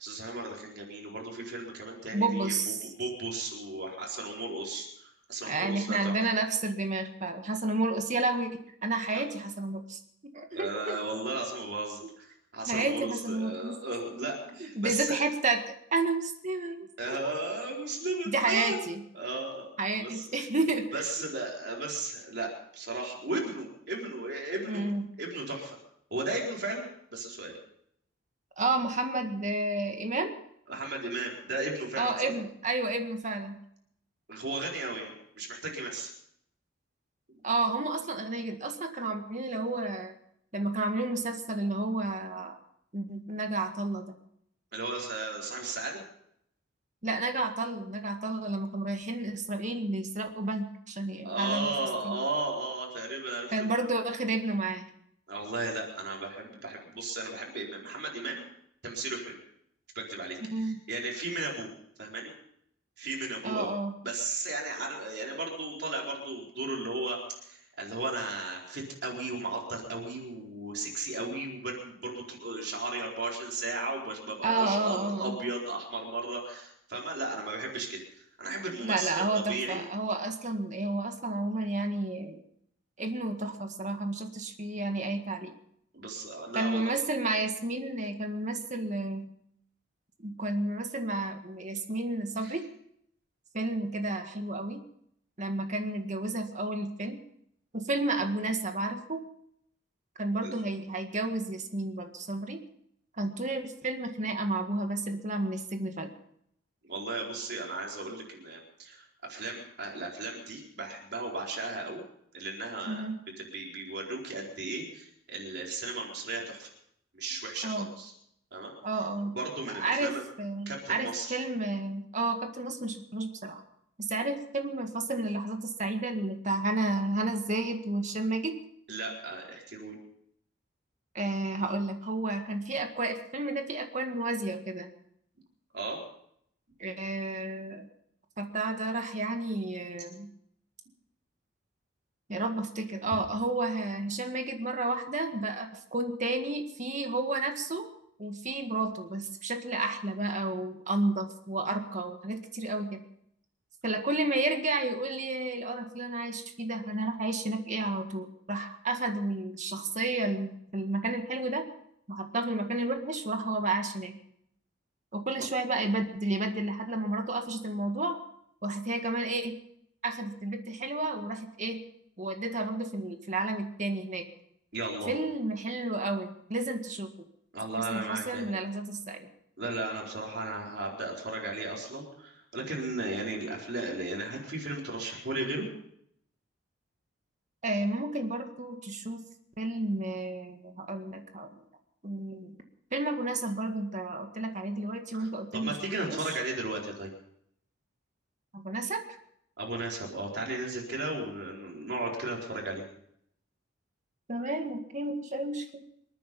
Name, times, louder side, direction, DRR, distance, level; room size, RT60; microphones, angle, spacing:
voice 1, 0.0-6.1 9.1-9.3 10.5-15.2 17.0-18.8 19.1-19.7 20.0-20.3 20.9-24.9 25.2-25.8 26.1-27.5 30.7-32.3 34.3-36.1 44.7-46.0 51.2-53.7 55.3-58.4 58.8-59.4 59.9-61.7 62.0-62.3 63.0-63.7 64.0-79.2 79.5-79.8 85.9-86.9 92.4-92.5 100.4-100.5 106.8-112.0 112.3-113.0 113.4-116.7 117.1-118.1 118.5-118.7 119.3-120.2 120.7-121.3 128.9-130.0 135.7-136.0 165.4-165.5 174.7-175.1 177.5-178.4 179.6-185.7 195.1-197.1 199.6-202.8, right 2 dB, 60° right, -1 dB, 4.4 m, -35 dB
voice 2, 2.1-2.9 5.5-8.5 8.8-11.0 12.7-13.8 14.6-17.3 18.3-19.0 19.8-20.9 24.7-25.1 28.6-30.4 32.0-33.6 37.4-40.1 40.5-42.6 42.9-44.0 47.0-51.7 52.0-52.2 53.5-54.8 60.5-60.8 63.4-64.0 74.4-75.4 78.8-82.4 83.0-85.5 86.5-89.3 90.2-92.7 93.5-94.8 95.4-97.2 97.7-99.2 100.2-102.6 103.2-106.1 112.9-113.2 117.6-117.9 118.8-119.4 119.7-123.6 124.0-128.5 131.2-134.9 136.8-137.9 138.4-140.3 142.3-147.9 148.2-153.0 153.8-161.7 162.1-164.2 165.1-168.2 168.6-169.5 170.0-171.8 172.2-174.3 175.1-177.1 177.9-179.3 187.6-189.2 189.6-191.5 192.0-192.6 192.9-195.8 196.1-196.4 198.5-199.0 204.3-205.8, right 2 dB, 40° right, 6 dB, 1.8 m, -31 dB
27.5 x 9.3 x 5.4 m, 0.69 s
head